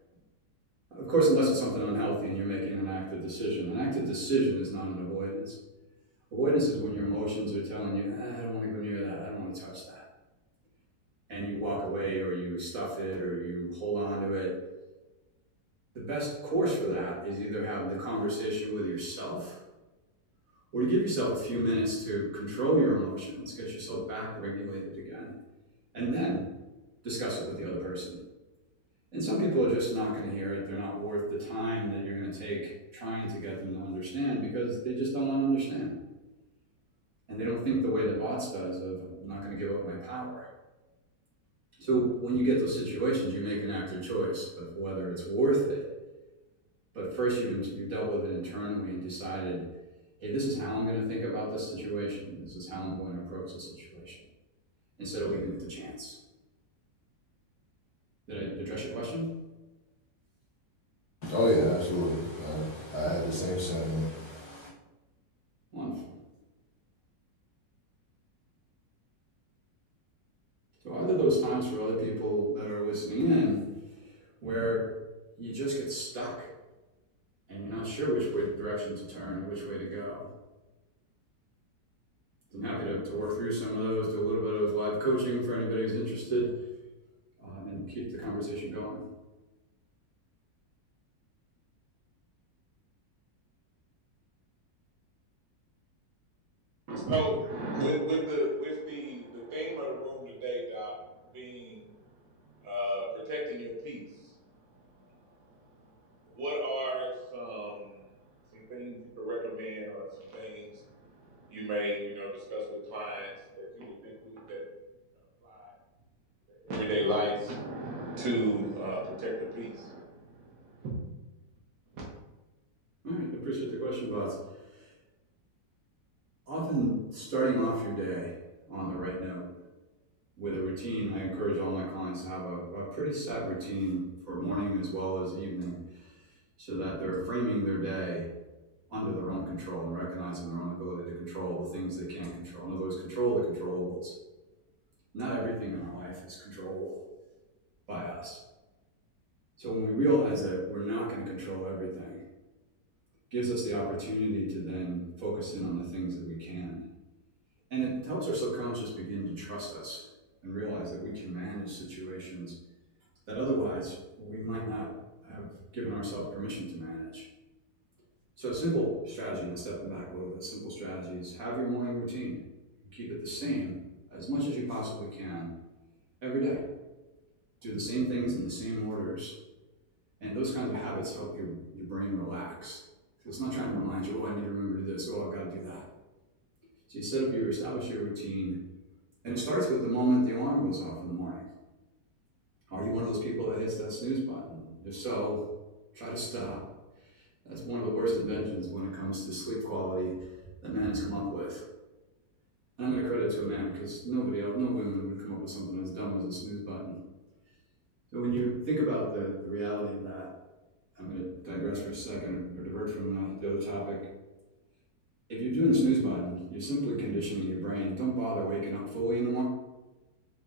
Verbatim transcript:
Of course, unless it's something unhealthy and you're making an active decision. An active decision is not an avoidance. Avoidance is when your emotions are telling you, ah, I don't want to go near that, I don't want to touch that. And you walk away, or you stuff it, or you hold on to it. The best course for that is either have the conversation with yourself, or to give yourself a few minutes to control your emotions, get yourself back regulated again, and then discuss it with the other person. And some people are just not going to hear it. They're not worth the time that you're going to take trying to get them to understand, because they just don't want to understand. And they don't think the way that Bots does of, I'm not going to give up my power. So when you get those situations, you make an active choice of whether it's worth it. But first you, you dealt with it internally and decided, hey, this is how I'm going to think about this situation. This is how I'm going to approach the situation, instead of leaving it to chance. Did I address your question? Oh yeah, absolutely. I, I had the same sentiment. Wonderful. So are there those times for other people that are listening in where you just get stuck and you're not sure which way direction to turn, which way to go? I'm happy to, to work through some of those, do a little bit of live coaching for anybody who's interested, um, and keep the conversation going. So with, with the with the, the theme of the room today, Doc, being uh, protecting your peace, what are some some things you could recommend, or some things you may you know discuss with clients that you would think we could apply to everyday life to uh, protect the peace? All right, appreciate the question, Boss. Often starting off your day on the right note with a routine. I encourage all my clients to have a, a pretty set routine for morning as well as evening, so that they're framing their day under their own control and recognizing their own ability to control the things they can't control. In other words, control the controllables. Not everything in our life is controllable by us. So when we realize that we're not going to control everything, gives us the opportunity to then focus in on the things that we can. And it helps our subconscious begin to trust us and realize that we can manage situations that otherwise we might not have given ourselves permission to manage. So a simple strategy, and stepping back a little bit, simple strategy is have your morning routine. Keep it the same as much as you possibly can every day. Do the same things in the same orders. And those kinds of habits help your, your brain relax. It's not trying to remind you, oh, I need to remember to do this, oh, I've got to do that. So you set up your, establish your routine, and it starts with the moment the alarm goes off in the morning. Are you one of those people that hits that snooze button? If so, try to stop. That's one of the worst inventions when it comes to sleep quality that man has come up with. And I'm going to credit it to a man, because nobody else, no woman would come up with something as dumb as a snooze button. So when you think about the, the reality of that, I'm going to digress for a second, or divert from uh, the other topic. If you're doing the snooze button, you're simply conditioning your brain. Don't bother waking up fully in the morning.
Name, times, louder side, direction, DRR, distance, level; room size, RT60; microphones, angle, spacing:
voice 1, 0.9-5.6 6.3-10.0 11.3-14.5 15.9-19.6 20.7-25.3 25.9-26.4 27.0-28.2 29.1-35.9 37.3-40.5 41.8-45.9 46.9-49.7 50.2-54.2 55.0-56.2 58.3-59.3 65.7-66.1 70.8-74.9 75.4-76.5 77.5-80.3 82.5-86.5 87.4-89.0 123.0-124.9 126.5-128.4 128.7-129.5 130.4-136.1 136.6-138.3 138.9-144.2 145.1-147.0 147.9-148.4 149.6-152.2 153.3-156.8 157.7-160.1 160.4-162.6 163.3-164.9 165.2-165.5 165.7-167.3 168.4-172.4 172.9-173.7 174.1-175.5 176.2-176.7 177.6-179.4 180.2-182.8 183.2-185.8 186.9-188.6 189.2-191.5 192.7-195.4 195.9-196.7 197.5-200.3 200.6-201.6 202.8-207.0 208.1-210.3 211.0-214.0 215.3-219.4, right 1 dB, 50° right, -7 dB, 1.9 m, -32 dB
voice 2, 61.2-64.7, equal, 40° left, -6 dB, 1.6 m, -29 dB
voice 3, 96.9-100.9 101.3-101.8 102.6-104.3 106.3-108.0 108.5-113.3 113.6-114.6 115.4-115.7 116.5-121.0 121.9-122.0 183.3-183.4, right 1 dB, 85° right, -4 dB, 1.6 m, -34 dB
4.8 x 3.5 x 2.5 m, 1.1 s
omnidirectional pair, 1.9 m